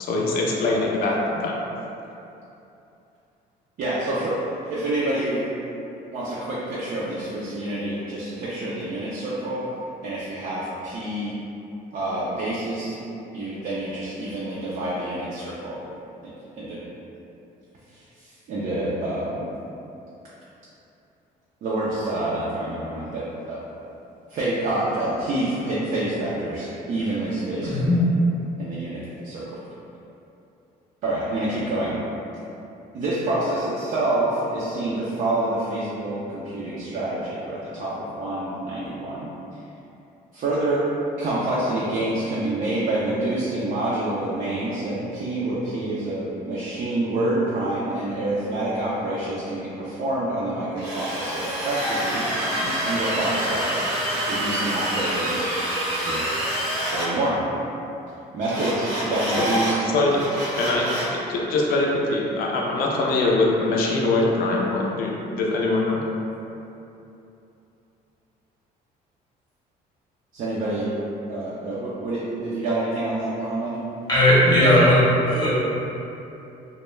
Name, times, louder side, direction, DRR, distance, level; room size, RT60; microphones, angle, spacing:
voice 1, 0.0-1.5 59.9-60.2 60.6-66.0, left 2 dB, 60° left, -2 dB, 0.4 m, -23 dB
voice 2, 3.8-5.4 6.1-9.7 10.0-11.3 11.9-13.0 13.3-15.8 16.2-16.8 17.9-19.5 21.6-23.6 24.3-28.1 28.6-29.6 31.0-31.9 32.9-39.6 40.3-40.9 41.2-53.8 54.3-55.5 56.0-56.3 56.9-57.5 58.3-59.8 70.3-70.9 71.3-73.8, right 1 dB, 55° right, -9 dB, 0.5 m, -27 dB
Drill, 50.8-57.1 58.5-59.7 60.1-61.1, right 1 dB, 85° right, 0.9 m, -27 dB
voice 3, 74.1-75.5, left 1 dB, 25° left, -9 dB, 0.7 m, -17 dB
2.2 x 2.1 x 3.0 m, 2.8 s
cardioid pair, 110°, 17 cm